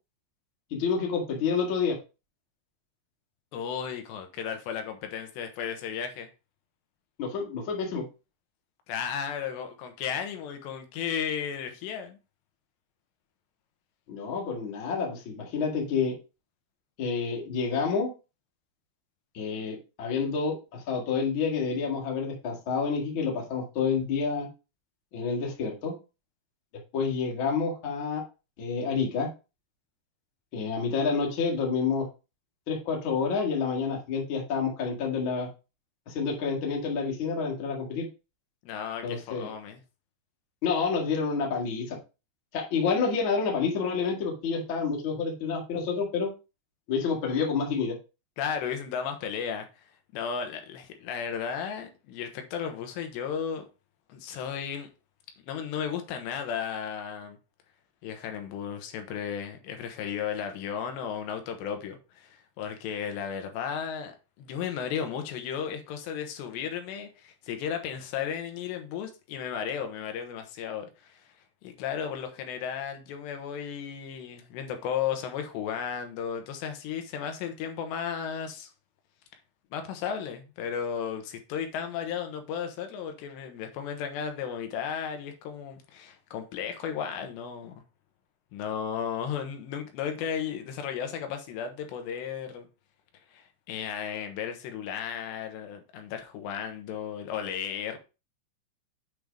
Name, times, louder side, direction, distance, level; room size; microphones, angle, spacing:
voice 1, 0.7-2.0 7.2-8.1 14.1-16.1 17.0-18.1 19.3-24.5 25.1-25.9 26.9-28.2 28.6-29.3 30.5-32.1 32.7-35.5 36.1-38.1 39.0-39.5 40.6-42.0 42.5-46.3 46.9-48.0, left 5 dB, 50° left, 1.5 m, -28 dB
voice 2, 3.5-6.3 8.9-12.2 38.7-39.8 48.4-49.8 50.1-53.6 54.1-54.9 55.5-57.4 58.0-71.2 71.6-78.7 79.7-87.8 88.5-92.7 93.3-98.0, left 8 dB, 85° left, 3.2 m, -34 dB
7.8 x 3.6 x 5.0 m
omnidirectional pair, 5.0 m